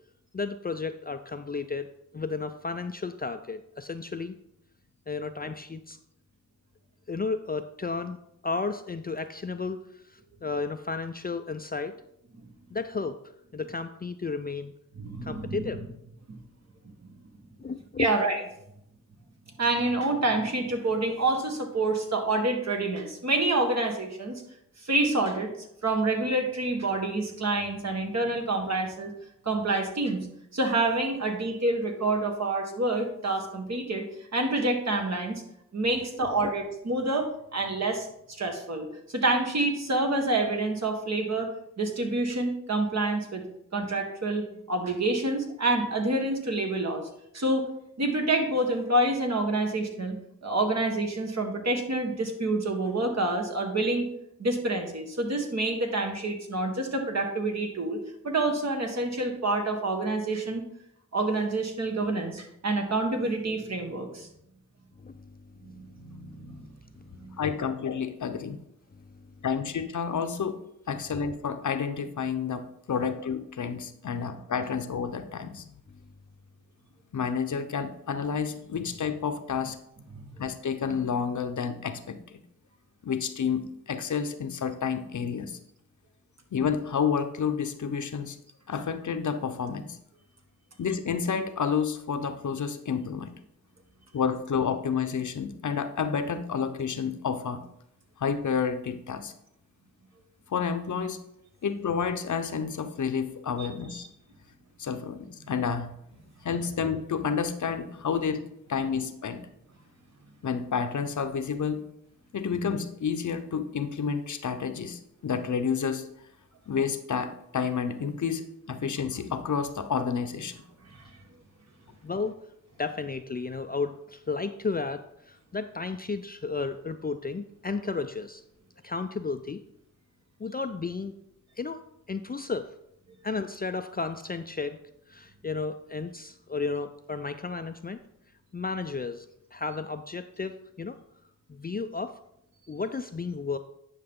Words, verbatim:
that the project are completed within a financial target. Essentially, uh, you know, timesheets, you know, uh, turn hours into actionable, uh, you know, financial insight that help the company to remain competitive. Yeah, right. And you know, timesheet reporting also supports the audit readiness. Many organizations face audits from regulatory bodies, clients, and internal compliance, compliance teams. So, having a detailed record of hours worked, tasks completed, and project timelines makes the audit smoother and less stressful. So, timesheets serve as evidence of labor distribution, compliance with contractual obligations, and adherence to labor laws. So, they protect both employees and organizational organizations from professional disputes over work hours or billing discrepancies. So this make the timesheets not just a productivity tool, but also an essential part of organization organizational governance and accountability frameworks. I completely agree. Timesheets are also excellent for identifying the productive trends and uh, patterns over the times. Manager can analyze which type of task has taken longer than expected, which team excels in certain areas, even how workload distributions affected the performance. This insight allows for the process improvement, workflow optimization, and a a better allocation of a high priority task. For employees, it provides a sense of relief awareness, self awareness, and uh, helps them to understand how their time is spent. When patterns are visible, it becomes easier to implement strategies that reduces waste ti- time and increase efficiency across the organization. Well, definitely, you know, I would like to add that timesheet uh, reporting encourages accountability without being, you know, intrusive. And instead of constant check, you know, ins or you know or micromanagement, managers have an objective, you know, view of what is being worked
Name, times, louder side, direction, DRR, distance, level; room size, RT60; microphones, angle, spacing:
voice 1, 0.3-1.9 2.1-4.4 5.1-6.0 7.1-8.2 8.4-11.9 12.7-13.2 13.5-14.7 15.2-15.8 17.6-18.1 36.1-36.5 65.0-65.4 66.4-66.6 67.0-67.1 122.0-122.4 122.8-128.4 128.8-129.6 130.4-131.1 131.6-131.8 132.1-132.7 133.2-134.8 135.1-138.0 138.5-139.3 139.5-141.0 141.5-142.1 142.7-143.6, left 4 dB, 30° left, 9 dB, 0.5 m, -33 dB
voice 2, 15.0-15.6 16.3-16.4 18.0-18.4 19.6-24.4 24.8-29.1 29.4-30.3 30.5-34.0 34.3-35.4 35.7-38.1 38.4-41.5 41.8-43.4 43.7-47.1 47.3-47.7 48.0-50.2 50.4-54.1 54.4-58.0 58.2-60.6 61.1-64.3 65.6-66.7 67.2-67.3 80.1-80.2 103.6-103.7 120.9-121.0, right 2 dB, 50° right, 3 dB, 1.6 m, -27 dB
voice 3, 67.4-68.6 69.4-70.6 70.9-75.8 77.1-79.8 80.4-82.4 83.0-85.6 86.5-88.4 88.7-90.0 90.8-93.3 94.1-97.6 98.2-99.3 100.5-101.2 101.6-104.1 104.8-105.9 106.4-108.4 108.7-109.4 110.4-111.8 112.3-116.1 116.7-120.6, left 6 dB, 60° left, 8 dB, 0.8 m, -30 dB
9.8 x 5.6 x 3.7 m, 0.77 s
cardioid pair, 55°, 33 cm